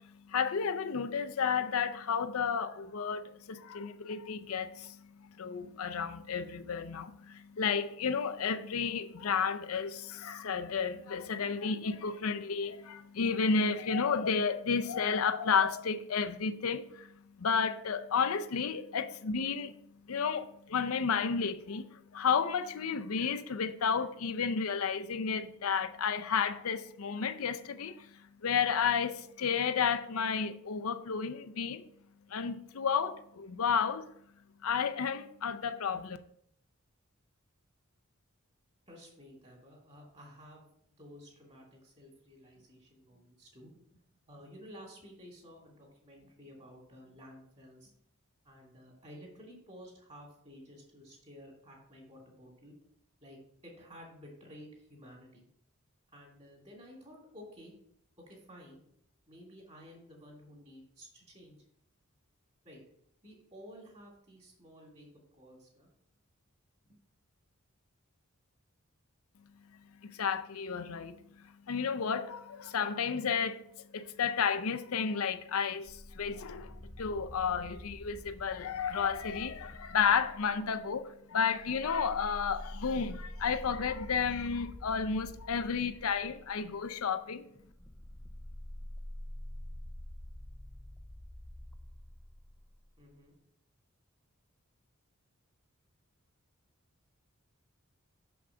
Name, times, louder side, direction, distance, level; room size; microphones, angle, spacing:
voice 1, 0.3-5.0 5.4-17.1 17.4-19.7 20.1-28.1 28.4-31.8 32.3-34.1 34.6-36.2 70.0-71.2 71.7-73.6 73.9-87.4, left 6 dB, 80° left, 0.6 m, -32 dB
voice 2, 38.9-43.7 44.3-47.9 48.4-52.7 53.2-55.4 56.1-57.7 58.3-58.8 59.3-61.6 62.6-62.8 63.2-65.1 65.4-65.9 93.0-93.3, equal, 30° right, 2.7 m, -53 dB
sound 1, 75.9-81.0 81.5-93.1, left 1 dB, 5° left, 0.4 m, -47 dB
6.2 x 5.9 x 4.9 m
head